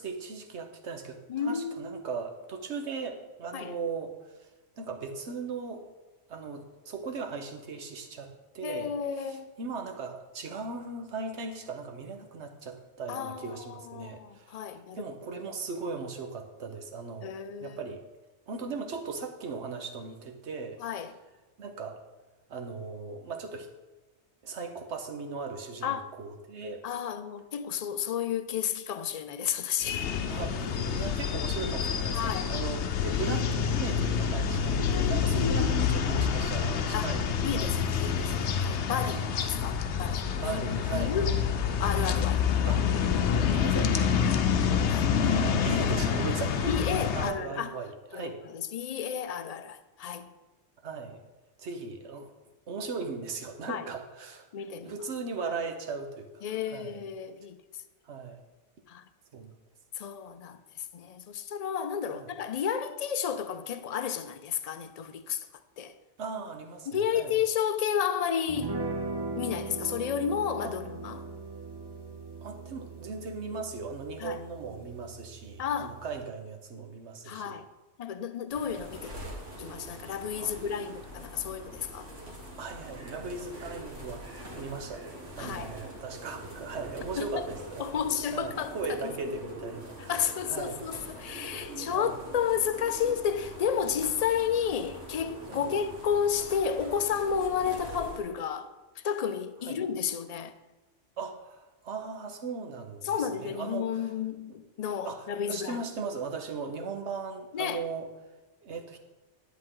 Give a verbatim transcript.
って一時期やってたんですけど、うん、確かなんか途中であの、はい、なんか別のあのそこでは配信停止しちゃって今はなんか違う媒体でしかなんか見れなくなっちゃったような気がしますね。はい、でもこれもすごい面白かったです。あのやっぱり本当でもちょっとさっきのお話と似てて、はい、なんかあのまあちょっとサイコパス味のある主人公で、ああもう結構そうそういう系好きかもしれないです私。結構面白いかもしれないです。はい、あのブラックイメージみたいな感じで、なんかそんな雰囲気もしかしたら。あ、いいですね、いいですね。バディですか？バディ。バディ。はい。あるあるある。ビーエーアールアール。はい。ビーエーアールアール。はい。はい。ぜひ面白いんですよ。なんか、はい、見てみ普通に笑えちゃうというか。へえ、はい、いいです。はい。はい。そうなんです。そうなんですね。そしたらなんだろう、なんかリアリティショーとかも結構あるじゃないですか、ネットフリックスとかって。ああ、ありますね。リアリティショー系はあんまり見ないですか？それよりもまあドラマ。あ、でも全然見ますよ。あの日本のも見ますし、はい、海外のやつも見ますし。はい。なんか ど, どういうの見てきました？なんかラブイズブラインドとかなんかそういうのですか？はいはい、ラブイズブラインドは見ましたね。はい。確か、はい、面白かったです。面白かった。声だけでみたいな。あ、そうそうそうそう。はい、ちょっと難しいですね。でも実際にけご結婚してお子さんも生まれたカップルがに組いるんですよね。はい、ああ、そうなんですね。そうなんですね。日本のラブイズブラインド。知ってます、知ってます。私も日本版、ね、あのえっと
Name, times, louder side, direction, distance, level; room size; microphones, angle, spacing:
voice 1, 0.0-4.1 4.8-5.8 6.3-17.3 17.6-18.0 18.5-21.1 21.6-22.0 22.5-23.7 24.4-26.8 30.1-39.3 40.0-41.2 42.6-42.9 43.5-44.3 44.6-44.9 45.2-48.4 50.8-51.2 51.6-52.3 52.7-54.5 54.7-57.0 58.1-58.4 59.3-59.5 62.1-62.3 66.2-67.4 70.6-70.8 72.4-77.6 80.4-80.5 82.6-84.2 84.6-85.0 85.3-88.0 88.3-90.9 91.9-92.2 95.5-95.7 97.7-97.9 99.6-99.8 101.2-104.1 105.0-108.1 108.6-109.0, right 4 dB, 70° right, 1.3 m, -38 dB
voice 2, 1.3-2.0 3.5-3.8 8.6-9.5 13.1-15.1 17.2-17.8 20.8-21.1 25.8-26.1 26.8-30.1 32.1-32.5 34.8-35.7 36.9-37.1 37.4-41.4 41.8-42.4 44.9-45.1 46.7-47.7 48.1-50.3 53.7-53.9 54.5-54.9 56.4-57.6 58.9-59.0 60.0-60.6 60.9-65.5 65.8-65.9 66.9-68.8 69.3-71.2 74.2-74.4 75.6-75.9 77.2-77.7 78.0-79.2 79.6-82.1 85.4-85.7 87.2-87.5 87.8-89.1 90.1-98.7 99.0-100.5 103.0-105.8 107.5-107.8, left 8 dB, 55° left, 0.4 m, -32 dB
sound 1, 29.8-47.3, left 7 dB, 75° left, 0.9 m, -27 dB
sound 2, 68.5-76.2, right 3 dB, 40° right, 0.3 m, -39 dB
sound 3, 78.5-98.2, right 1 dB, 90° right, 2.4 m, -43 dB
10.5 x 8.3 x 3.8 m
omnidirectional pair, 1.2 m